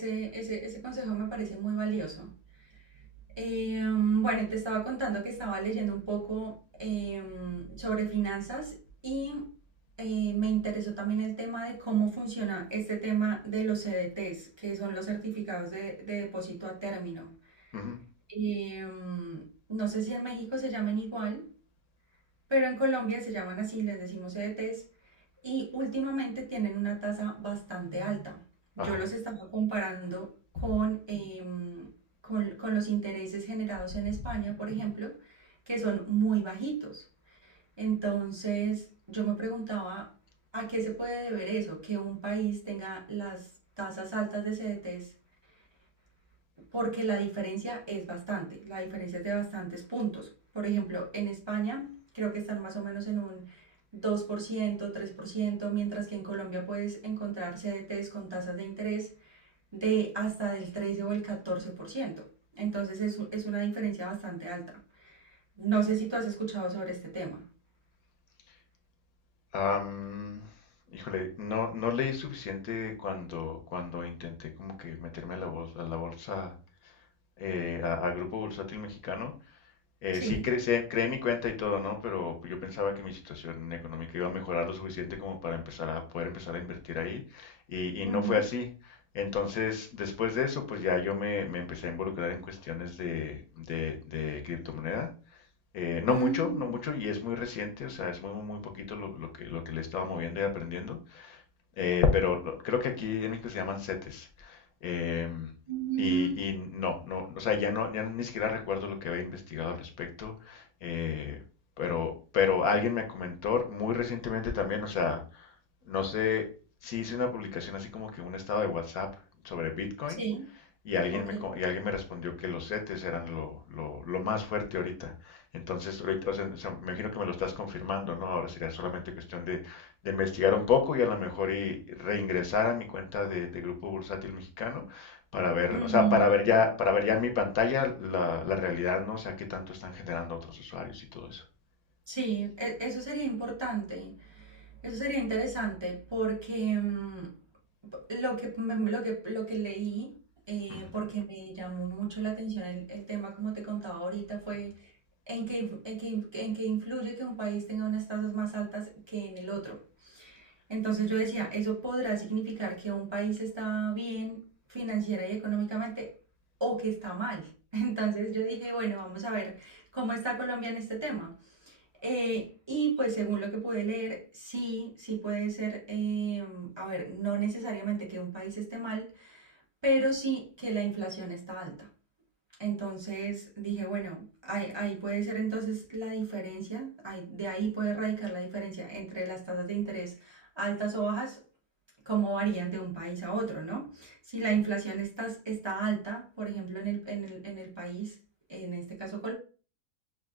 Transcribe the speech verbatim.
Ese, ese, ese consejo me parece muy valioso. Eh, bueno, te estaba contando que estaba leyendo un poco eh, sobre finanzas y eh, me interesó también el tema de cómo funciona este tema de los C D Ts, que son los certificados de, de depósito a término. Uh-huh. eh, no sé si en México se llaman igual, pero en Colombia se llaman así, les decimos C D Ts, y últimamente tienen una tasa bastante alta. Ajá. Yo los estaba comparando con... Eh, Con, con los intereses generados en España, por ejemplo, que son muy bajitos. Entonces, yo me preguntaba, ¿a qué se puede deber eso? Que un país tenga las tasas altas de C D Ts, porque la diferencia es bastante, la diferencia es de bastantes puntos. Por ejemplo, en España creo que están más o menos en un dos por ciento, tres por ciento, mientras que en Colombia puedes encontrar C D Ts con tasas de interés de hasta del trece o el catorce por ciento. Entonces es, es una diferencia bastante alta. No sé si tú has escuchado sobre este tema. Um, híjole, no, no leí suficiente cuando, cuando intenté como que meterme a la bolsa, a la bolsa, eh, a, a Grupo Bursátil Mexicano. Eh, sí, Sí, cre- creé mi cuenta y todo, ¿no? Pero yo pensaba que mi situación económica iba a mejorar lo suficiente como para empezar a poder empezar a invertir ahí y, y no fue ujú, así. Entonces, después de eso, pues ya yo me, me empecé a involucrar en cuestiones de, de, de criptomoneda. Eh, no mucho, no mm, mucho y es muy reciente, o sea, es muy, muy, muy poquito lo, lo que, lo que le he estado moviendo y aprendiendo. Eh, pero lo- creo que aquí en México se llaman CETES. Em, y, mm, y no, no, o sea, ya no, ya ni siquiera recuerdo lo que había investigado al respecto. eh, pero, pero alguien me comentó muy recientemente también, o sea, no sé si hice una publicación así como que un estado de WhatsApp sobre Bitcoin sí, y alguien ok. me, co- y alguien me respondió que los CETES eran lo, lo, lo más fuerte ahorita. Entonces, ahorita, o sea, o sea, me imagino que me lo estás confirmando, ¿no? Ahora sería solamente cuestión de, de investigar un poco y a lo mejor y reingresar a mi cuenta de, de Grupo Bursátil Mexicano para ver, o sea, para ver Mm, ya, para ver ya en mi pantalla la, la realidad, ¿no? O sea, qué tanto están generando otros usuarios y todo eso. sí, e- eso sería importante. Eso sería interesante porque mm, lo que, me- lo que, lo que leí, eh, Ujú, porque me llamó mucho la atención el, el tema, como te contaba ahorita, fue en qué, inf- en qué, inf- en qué influye que un país tenga unas tasas más altas que en el otro. Entonces yo decía, ¿eso podrá significar que un país está bien financiera y económicamente o que está mal? Entonces yo dije, bueno, vamos a ver cómo está Colombia en este tema. Eh, y pues según lo que pude leer, sí, sí puede ser, eh, a ver, no necesariamente que un país esté mal, pero sí que la inflación está alta. Entonces dije, bueno, ahí, ahí puede ser entonces la diferencia, ahí- de ahí puede radicar la diferencia entre las tasas de interés altas o bajas, cómo varían de un país a otro, ¿no? Si la inflación está, está alta, por ejemplo, en el, en el, en el país, en este caso Colombia,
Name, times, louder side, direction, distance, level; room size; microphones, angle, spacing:
voice 1, 0.0-2.3 3.4-8.8 9.0-9.5 10.0-17.3 17.6-17.7 18.3-21.5 22.5-24.8 25.4-28.4 28.8-31.9 32.2-40.1 40.5-43.5 43.8-45.1 46.7-50.3 50.5-53.6 53.9-62.3 62.5-67.4 80.1-80.4 88.0-88.4 96.1-96.8 105.7-106.4 120.2-120.5 121.1-121.4 135.7-136.5 142.1-147.3 147.9-150.1 150.5-154.9 155.3-164.4 164.7-166.1 166.6-171.8 172.0-179.6 179.8-181.9 182.6-191.4 192.1-198.1 198.5-199.3, right 4 dB, 25° right, 0.7 m, -33 dB
voice 2, 69.5-70.5 70.9-76.5 77.4-79.3 80.0-95.1 95.7-98.6 98.9-101.4 101.8-105.5 106.0-111.4 111.8-115.5 115.9-116.5 116.8-119.1 119.4-120.2 120.8-129.0 129.3-141.4 150.7-150.9, left 6 dB, 70° left, 1.1 m, -31 dB
5.9 x 2.5 x 2.4 m
omnidirectional pair, 1.7 m